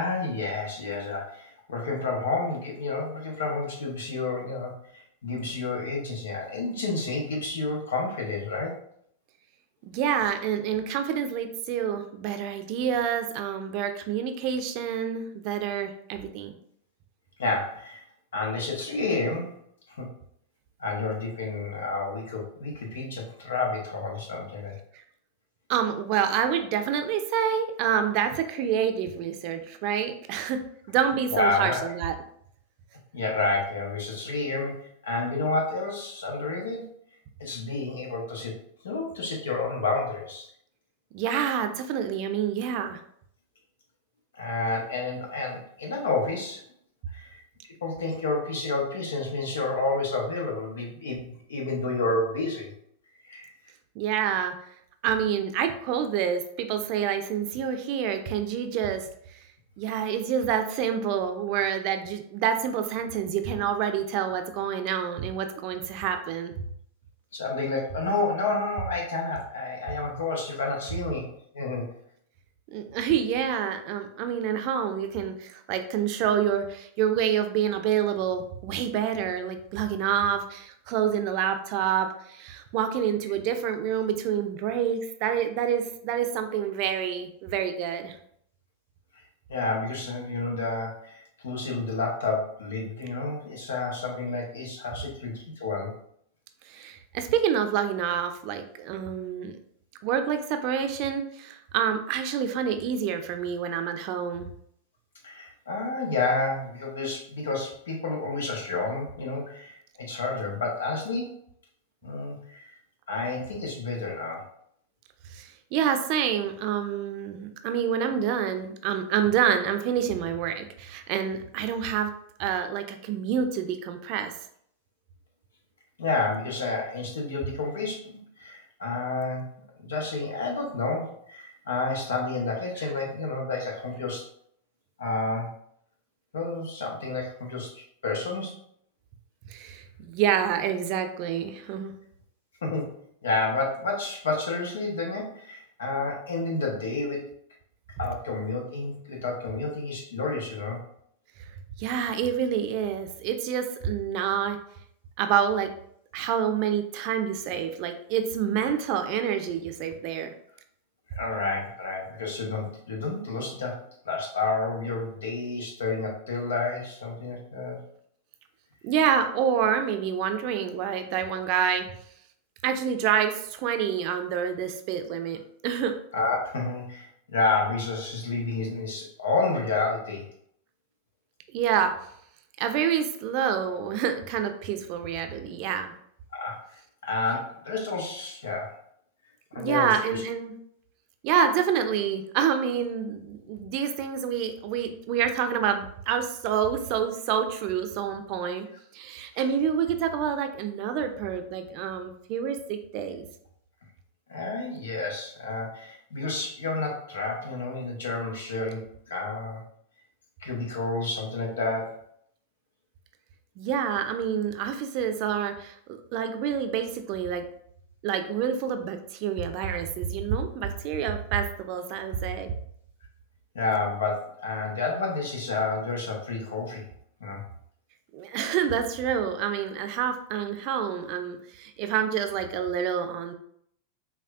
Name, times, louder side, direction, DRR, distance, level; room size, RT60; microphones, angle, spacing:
voice 1, 0.0-8.7 17.4-18.0 18.3-19.6 19.9-20.1 20.8-24.7 31.3-31.9 33.1-36.9 37.4-38.5 38.8-40.5 44.3-46.6 47.1-47.4 47.8-52.7 53.2-53.5 67.3-71.3 71.5-71.9 89.5-95.9 105.2-111.3 112.0-112.7 113.1-114.4 126.0-129.5 129.8-134.3 135.0-135.5 136.3-138.5 142.6-142.9 143.2-147.3 148.0-150.8 161.1-167.8 176.1-180.2 186.3-186.6 187.0-188.8 189.5-190.2 204.3-209.6 210.4-212.0 223.5-226.8 227.2-227.4, left 3 dB, 80° left, 1 dB, 1.0 m, -30 dB
voice 2, 9.8-16.6 25.7-30.6 30.9-32.1 41.1-43.0 54.0-54.5 55.0-59.1 59.8-66.5 72.7-88.2 96.7-99.6 100.0-104.5 115.3-122.1 122.4-124.3 139.5-141.9 151.8-154.6 155.2-155.7 156.1-160.3 168.8-171.9 172.6-175.9 181.5-182.0 182.6-185.9 189.6-190.5 191.2-198.7 198.9-203.3 213.6-215.8 216.1-217.5 218.0-222.5 228.1-233.3, right 8 dB, 55° right, 7 dB, 0.5 m, -27 dB
5.8 x 2.4 x 2.4 m, 0.68 s
hypercardioid pair, 100°, 0 cm